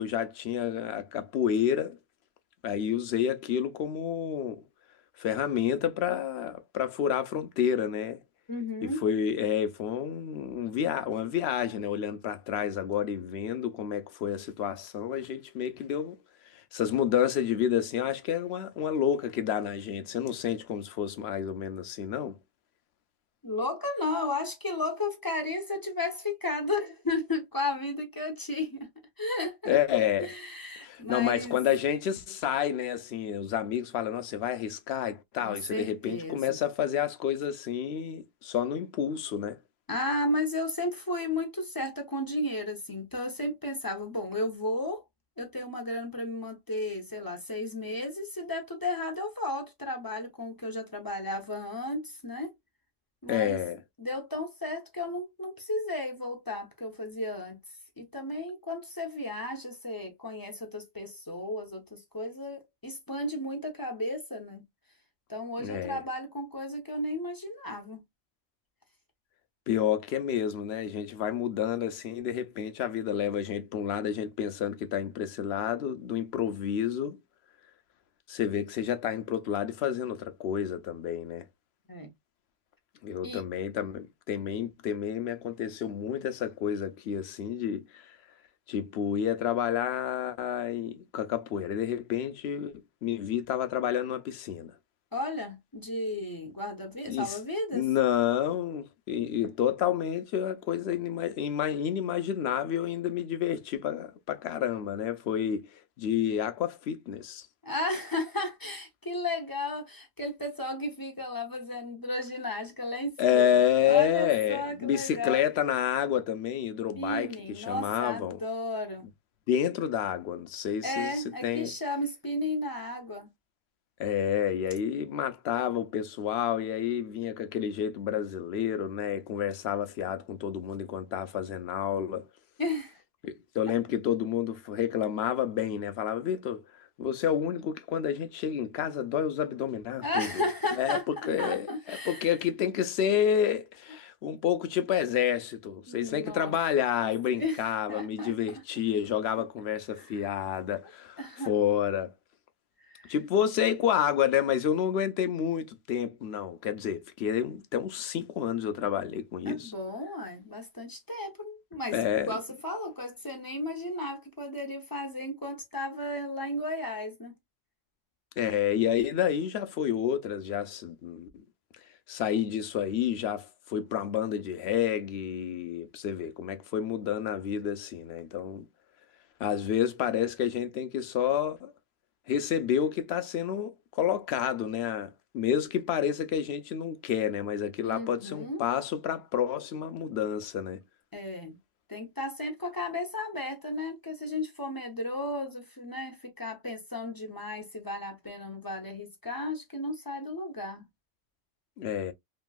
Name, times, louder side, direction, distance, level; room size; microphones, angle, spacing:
voice 1, 0.0-2.0 2.6-4.6 5.2-8.2 8.8-16.2 16.5-22.4 29.7-30.3 30.8-39.6 53.3-53.8 65.6-66.0 69.7-77.2 78.3-81.4 83.0-88.2 88.7-94.7 97.1-97.4 97.7-107.5 113.2-118.4 119.5-121.7 124.0-132.3 133.2-136.6 137.0-140.4 140.7-151.2 151.5-152.1 153.1-159.7 161.9-162.3 168.4-171.4 172.1-178.7 179.4-181.7 182.3-190.8 201.8-202.1, left 9 dB, 65° left, 0.8 m, -29 dB
voice 2, 8.5-9.0 23.4-28.9 29.2-29.8 30.2-31.6 35.4-36.6 39.9-45.0 45.4-52.5 53.2-53.6 54.0-57.6 58.0-64.6 65.3-68.0 81.9-82.1 83.2-83.4 95.1-97.9 107.6-113.6 113.8-115.4 117.0-119.1 120.8-123.3 132.6-133.0 140.0-142.3 145.9-146.5 147.0-147.6 147.9-148.6 150.0-150.3 151.2-151.6 152.9-153.1 159.5-167.3 187.8-188.6 191.1-191.6 191.9-200.8, left 2 dB, 25° left, 0.6 m, -34 dB
3.0 x 2.7 x 2.2 m
omnidirectional pair, 1.2 m